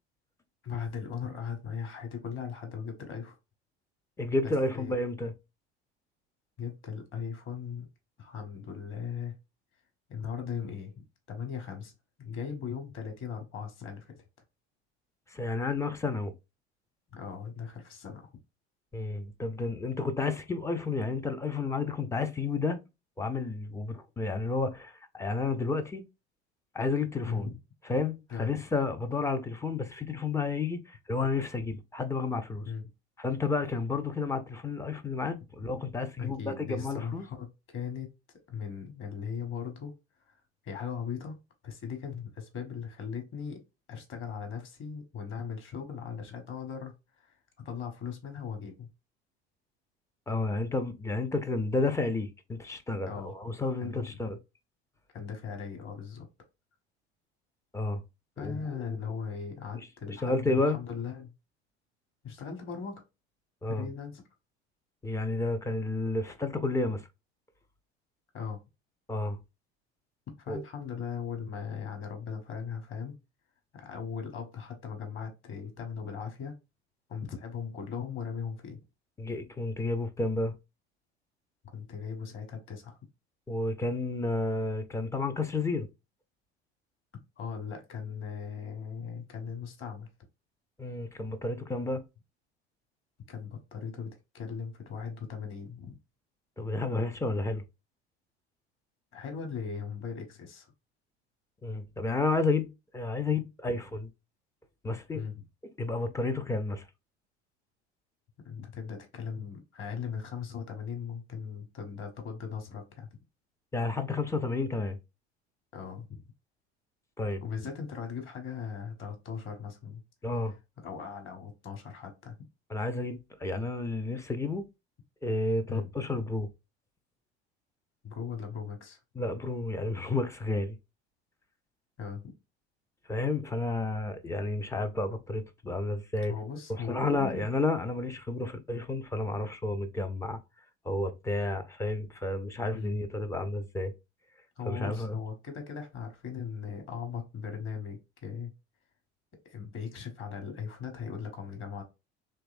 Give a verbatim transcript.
بعد الاونر قعد معايا حياتي كلها لحد ما جبت الايفون. جبت بس الايفون بقى امتى؟ جبت الايفون الحمد لله. النهارده يوم ايه؟ تمانية خمسة، جايبه يوم تلاتين أربعة السنة اللي فاتت. بس يعني قاعد معاك سنة اهو. اه دخل في السنة اهو. مم. طب ده انت كنت عايز تجيب ايفون، يعني انت الايفون اللي معاك ده كنت عايز تجيبه ده وعامل وبت... يعني اللي هو، يعني انا دلوقتي عايز اجيب مم. تليفون فاهم، اه. فلسه بدور على تليفون، بس في تليفون بقى هيجي اللي هو انا نفسي اجيبه لحد ما اجمع فلوس. مم. فانت بقى كان برضو كده مع التليفون الايفون اللي معاك اللي هو كنت عايز تجيبه بدأت أكيد دي تجمع له فلوس. الصراحة كانت من اللي هي برضه، هي حاجة عبيطة بس دي كانت من الأسباب اللي خلتني أشتغل على نفسي وإن أعمل شغل علشان أقدر أطلع فلوس منها وأجيبه. اه يعني انت، يعني انت كان ده دافع ليك انت تشتغل او اه او سبب ان انت كان تشتغل. كان دافع عليا اه بالظبط. اه فاللي هو ايه قعدت اشتغلت لحد ايه ما بقى؟ الحمد لله اشتغلت برمجة اه فريلانسر. يعني ده كان ال- في تالتة كلية مثلا. اه اه فالحمد لله أول ما يعني ربنا فرجها فاهم، أول قبض حتى ما جمعت تمنه بالعافية قمت سايبهم كلهم وراميهم فيه. ج- كنت جايبه بكام بقى؟ كنت جايبه ساعتها بتسعة. وكان آه، كان طبعا كسر زيرو. اه لأ كان كان المستعمل. مم، كان بطاريته كام بقى؟ كانت بطاريته بتتكلم في واحد وتمانين. طب دي حاجة وحشة ولا حلو؟ حلوة اللي موبايل اكسس. مم. طب يعني أنا عايز أجيب عايز أجيب أيفون مثلا، مم. يبقى بطاريته كام مثلا؟ انت تبدأ تتكلم أقل من خمسة وتمانين ممكن تبدأ تغض نظرك يعني. يعني لحد خمسة وتمانين تمام. اه طيب. وبالذات انت لو هتجيب حاجة تلتاشر مثلا اه أو أعلى أو اتناشر حتى. أنا عايز أجيب، يعني أنا اللي نفسي أجيبه إيه مم. تلتاشر برو. برو ولا برو ماكس؟ لا برو، يعني برو ماكس غالي اه فاهم، فأنا يعني مش عارف بقى بطاريته تبقى عاملة إزاي. هو بص هو وبصراحة أنا كل يعني أنا أنا ماليش خبرة في الأيفون، فأنا معرفش هو متجمع هو بتاع فاهم، فمش عارف مم. دنيته هتبقى عاملة إزاي. فمش هو عارف. بص هو كده كده احنا عارفين ان اعمق برنامج بيكشف على الايفونات هيقول لك هو من جامعة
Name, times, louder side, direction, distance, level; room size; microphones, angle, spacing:
voice 1, 0.6-3.4 4.4-4.9 6.6-7.9 8.2-9.3 10.1-10.9 11.3-11.9 12.2-14.1 17.1-18.3 27.3-27.6 28.3-28.5 32.7-32.8 36.2-38.1 38.5-39.9 40.3-40.4 40.6-43.6 43.9-47.3 47.6-48.9 53.1-53.3 53.8-54.2 55.1-56.3 58.4-61.3 62.2-63.0 63.7-64.2 68.3-68.6 70.4-73.1 73.7-76.6 77.1-78.8 81.7-83.0 87.4-90.1 93.3-96.0 99.1-100.7 105.1-105.4 108.4-113.1 115.7-116.2 117.4-120.0 120.8-122.3 125.7-125.9 128.0-129.0 132.0-132.2 136.3-137.5 142.7-143.0 144.6-148.5 149.4-151.8, left 6 dB, 40° left, 1.3 m, -38 dB
voice 2, 4.2-5.3 15.3-16.3 18.9-22.8 23.2-26.0 26.7-27.5 27.9-32.7 33.2-37.2 50.3-54.4 57.7-58.0 58.4-58.6 58.9-59.0 59.7-60.8 63.6-63.9 65.0-67.0 69.1-69.4 70.5-70.6 79.2-80.5 83.5-85.9 90.8-92.0 96.6-97.6 101.6-104.1 104.8-105.2 105.8-106.8 113.7-115.0 117.2-117.4 120.2-120.6 122.7-124.6 125.2-126.5 129.2-130.8 133.1-136.3 136.8-140.4 140.9-143.9 144.7-145.2, left 3 dB, 10° left, 0.4 m, -31 dB
3.4 x 3.0 x 2.5 m
figure-of-eight pair, 70°, 33 cm